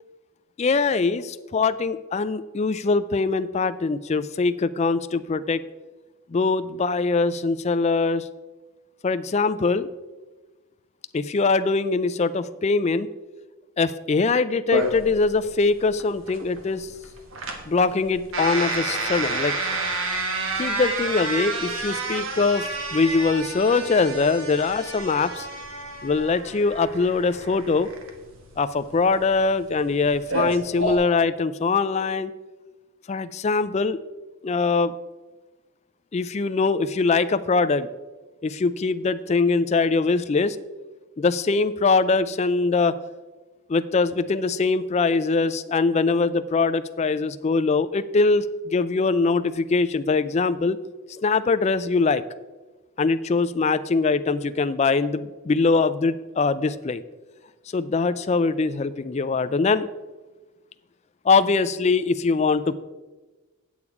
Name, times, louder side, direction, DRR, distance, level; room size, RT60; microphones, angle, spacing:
voice 1, 0.6-5.6 6.3-8.3 9.0-9.9 11.1-13.1 13.8-16.9 17.7-19.5 20.6-25.5 26.0-27.9 28.6-32.3 33.1-34.0 34.4-34.9 36.1-37.9 38.4-40.6 41.2-43.0 43.7-50.8 51.2-52.2 53.0-57.0 57.7-59.9 61.3-62.7, left 4 dB, 30° left, 13 dB, 0.3 m, -22 dB
sound 1, 14.7-31.0, right 2 dB, 65° right, 1.4 m, -30 dB
8.8 x 8.4 x 4.8 m, 1.2 s
head